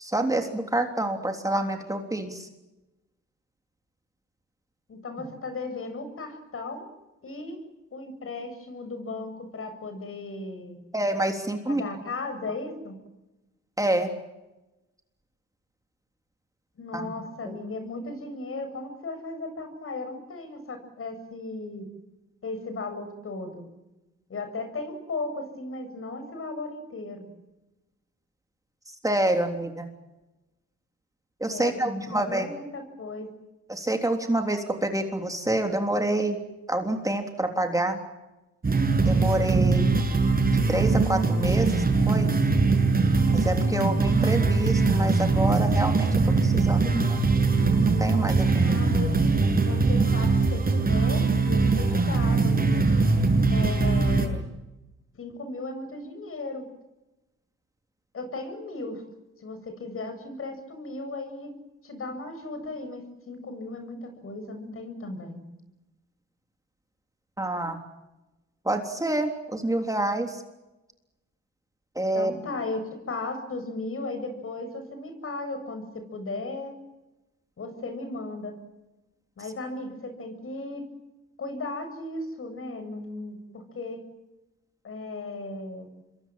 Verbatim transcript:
Só desse do cartão, o parcelamento que eu fiz. Então, você está devendo o cartão e o empréstimo do banco para poder É, mais cinco mil. pagar a casa, é isso? É. Ah, Nossa, amiga, é muito dinheiro. Como que você vai fazer para arrumar? Eu não tenho essa, esse, esse valor todo. Eu até tenho um pouco, assim, mas não esse valor inteiro. sério, amiga. Eu sei que a Sério, última é vez, muita coisa. eu sei que a última vez que eu peguei com você, eu demorei algum tempo para pagar. Demorei de três a quatro meses, não foi? Mas é porque houve um imprevisto, mas agora realmente eu tô precisando muito. Não tenho mais economia. Você sabe que se quiser, você sabe. É, cinco mil é muito dinheiro. Eu tenho mil. Se você quiser, eu te empresto mil aí, te dá uma ajuda aí, mas cinco mil é muita coisa, não tenho também. Ah, pode ser, os mil reais. Então tá, eu te passo os mil, aí depois você me paga quando você puder, você me manda. Mas, amigo, você tem que cuidar disso, né? Não- Porque é,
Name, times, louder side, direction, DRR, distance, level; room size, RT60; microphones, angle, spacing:
voice 1, 0.0-2.5 10.9-11.8 13.8-14.1 16.9-17.1 17.5-17.6 28.9-29.9 31.4-32.5 33.7-36.4 36.7-38.0 39.1-39.9 40.5-42.3 43.3-47.3 47.9-48.7 67.4-67.8 68.7-70.4 72.0-72.3, right 1 dB, 10° right, 4 dB, 3.5 m, -27 dB
voice 2, 4.9-6.9 7.2-10.8 11.7-13.0 16.8-21.9 22.4-23.6 24.3-27.3 31.5-33.3 48.5-49.1 49.6-52.8 53.5-54.5 55.1-56.7 58.1-59.0 59.4-61.5 61.8-65.4 72.1-76.7 77.6-78.6 79.4-80.8 81.4-84.0 84.8-85.9, left 2 dB, 45° left, 8 dB, 7.5 m, -36 dB
sound 1, 38.6-54.3, right 3 dB, 30° right, 7.4 m, -22 dB
26.5 x 23.5 x 7.6 m, 1.0 s
cardioid pair, 90°, 30 cm